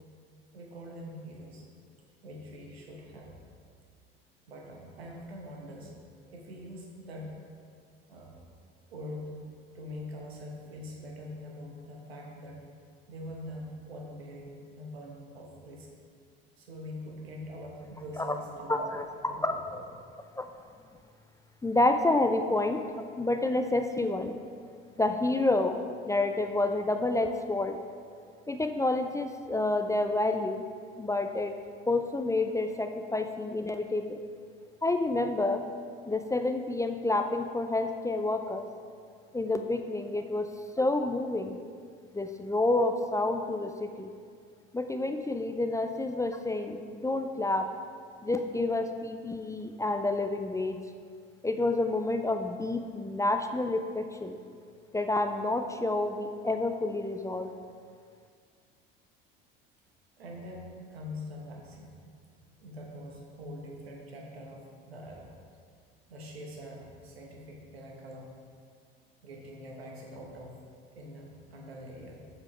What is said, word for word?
with all their materials, which we should have. But uh, I often wonders if we use that uh, word to make ourselves feel better about the fact that they were the one bearing the burden of risk, so we could get our groceries delivered to our home. That's a heavy point, but a necessary one. The hero narrative was a double edged sword. It acknowledges uh, their value, but it also made their sacrificing inevitable. I remember the seven p m clapping for healthcare workers. In the beginning, it was so moving, this roar of sound through the city. But eventually, the nurses were saying, "Don't clap, just give us P P E and a living wage." It was a moment of deep national reflection that I am not sure we ever fully resolved. And then comes the vaccine. That was a whole different chapter of the era. The sheer sci- scientific miracle of getting a vaccine out of in under a year.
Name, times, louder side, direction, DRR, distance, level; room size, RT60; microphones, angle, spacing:
voice 1, 0.5-1.6 2.2-3.4 4.5-5.9 6.3-7.3 8.1-8.3 8.9-9.4 9.7-12.6 13.1-15.9 16.6-18.9 19.7-19.8 60.2-61.9 62.6-65.3 66.1-68.3 69.2-70.5 70.9-72.2, left 1 dB, 85° right, -1 dB, 1.2 m, -43 dB
voice 2, 18.7-19.0 19.4-19.6 20.4-20.5 21.6-24.4 25.0-25.8 26.1-27.8 28.5-30.6 31.0-31.5 31.9-34.2 34.8-35.6 36.1-38.7 39.3-40.5 40.8-41.6 42.1-44.1 44.7-47.7 48.2-50.8 51.4-54.4 54.9-57.5, left 2 dB, 10° left, 6 dB, 0.4 m, -29 dB
7.1 x 5.2 x 4.3 m, 2.1 s
hypercardioid pair, 65°, 30 cm